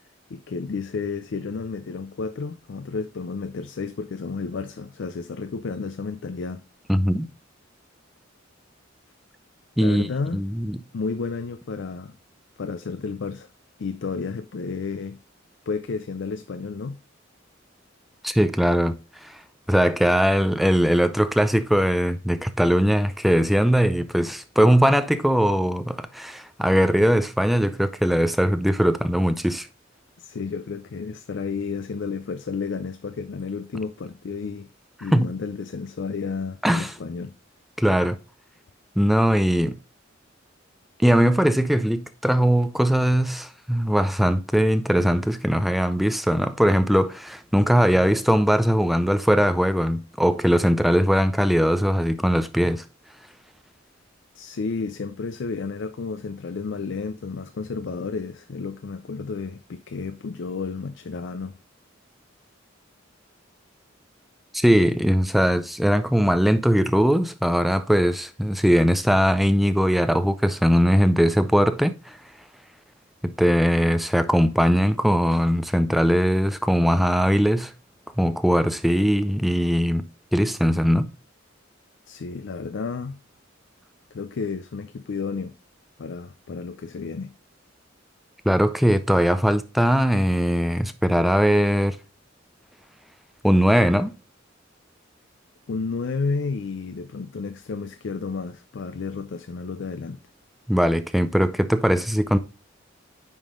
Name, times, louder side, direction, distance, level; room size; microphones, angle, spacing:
voice 1, 0.3-6.6 9.8-10.4 10.9-12.2 12.6-13.5 13.8-15.2 15.7-17.0 30.2-34.7 35.0-37.3 54.3-61.5 82.1-83.2 84.1-85.5 86.0-87.3 95.7-100.2, left 4 dB, 65° left, 0.4 m, -31 dB
voice 2, 6.9-7.3 9.8-10.8 18.2-19.0 19.2-19.4 19.7-29.7 35.1-35.3 36.6-36.9 37.8-38.2 39.0-39.8 41.0-52.8 64.5-72.2 73.2-77.7 78.2-81.1 88.5-92.0 93.4-94.1 100.7-102.4, equal, ahead, 0.4 m, -20 dB
9.9 x 3.7 x 3.7 m
head